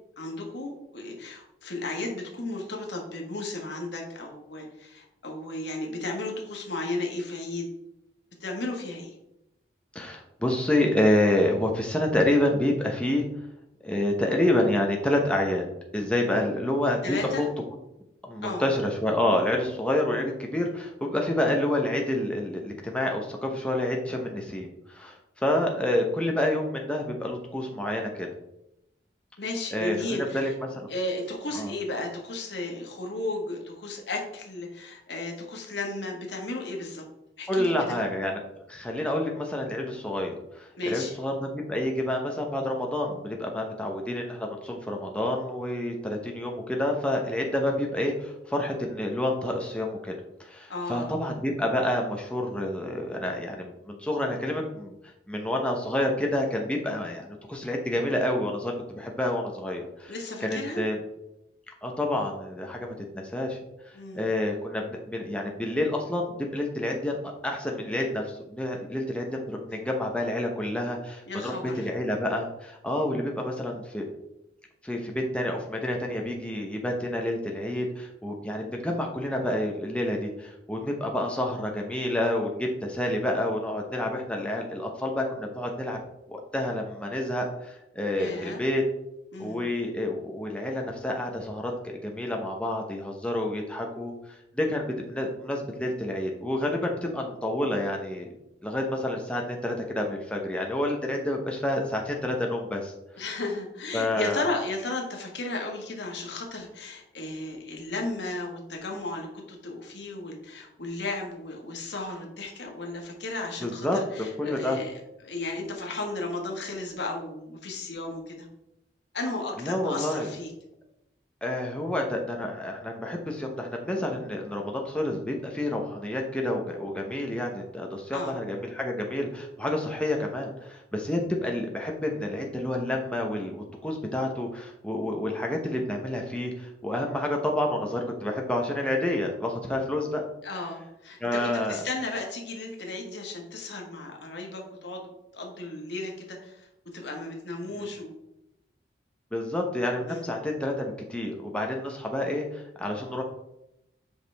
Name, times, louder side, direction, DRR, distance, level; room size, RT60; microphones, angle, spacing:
voice 1, 0.2-7.7 8.4-9.1 17.0-17.4 18.4-18.6 29.4-30.5 30.9-37.0 37.4-38.0 40.8-41.1 50.7-51.1 60.1-60.8 63.9-64.2 71.3-71.9 88.2-88.6 89.3-89.6 103.2-114.9 115.2-118.5 119.1-120.5 128.1-128.3 140.4-148.1 150.1-150.3, left 2 dB, 80° left, 1 dB, 1.5 m, -34 dB
voice 2, 9.9-13.2 13.8-15.6 15.9-17.5 18.2-28.3 29.7-30.9 31.5-31.7 37.5-38.4 38.7-50.1 50.4-55.0 55.3-60.1 60.4-61.0 61.8-63.6 63.8-74.0 74.8-86.0 86.3-88.8 89.4-98.3 98.6-103.2 103.9-104.4 113.6-114.0 114.4-114.8 119.6-120.3 121.4-140.2 141.2-141.8 147.7-147.9 149.3-153.2, left 1 dB, 5° left, 0 dB, 0.8 m, -28 dB
7.9 x 4.9 x 3.4 m, 0.87 s
head